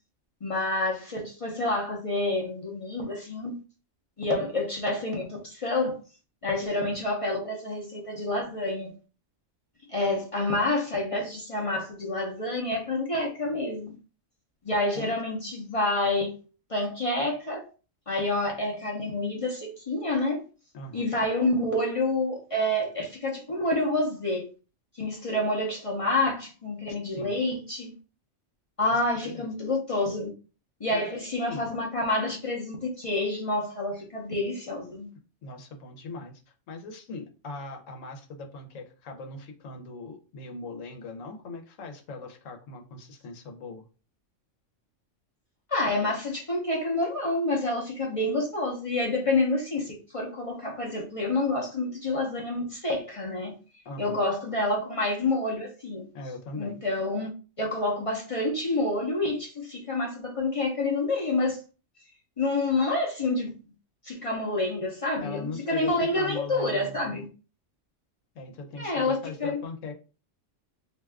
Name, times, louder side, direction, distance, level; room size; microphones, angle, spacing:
voice 1, 0.4-3.6 4.2-6.0 6.4-8.9 9.9-13.9 14.6-16.4 16.7-17.7 18.1-20.4 20.9-24.5 24.9-27.9 28.8-30.3 30.8-35.1 45.7-53.5 54.0-56.1 56.6-57.3 57.6-61.6 62.4-63.6 64.0-67.3 68.8-69.6, left 2 dB, 35° left, 0.6 m, -28 dB
voice 2, 20.7-21.1 27.1-27.4 28.8-29.5 30.9-31.1 31.4-31.6 35.4-43.9 53.8-54.2 56.1-56.8 65.2-67.2 68.3-69.9, left 3 dB, 90° left, 1.1 m, -40 dB
2.6 x 2.3 x 3.4 m
omnidirectional pair, 1.3 m